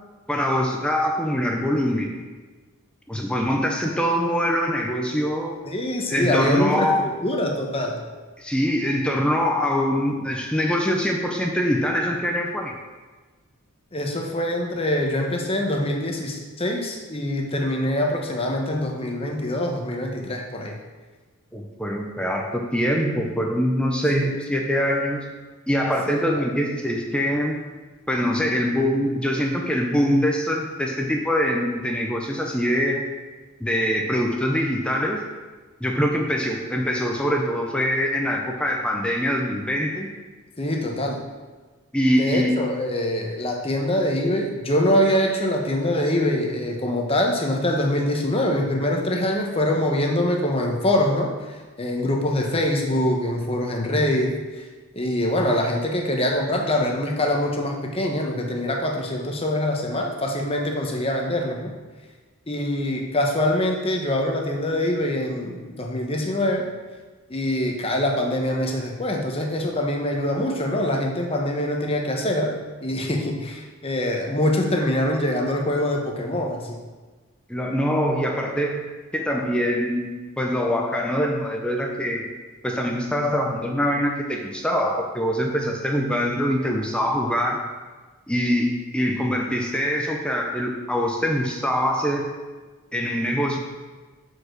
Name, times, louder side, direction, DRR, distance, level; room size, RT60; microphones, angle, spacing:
voice 1, 0.3-2.1 3.1-5.6 6.1-7.0 8.4-12.7 21.5-25.3 25.7-27.6 28.1-33.0 33.6-35.2 35.8-40.1 41.9-42.6 77.5-78.8 79.1-80.1 80.4-82.3 82.6-87.6 88.3-92.3 92.9-93.6, equal, 5° left, 1 dB, 0.6 m, -23 dB
voice 2, 5.6-8.0 13.9-20.8 24.1-24.3 40.6-41.2 42.1-54.7 54.9-61.7 62.5-66.7 67.3-76.8, left 1 dB, 25° left, 1 dB, 1.0 m, -24 dB
7.0 x 4.9 x 6.4 m, 1.3 s
head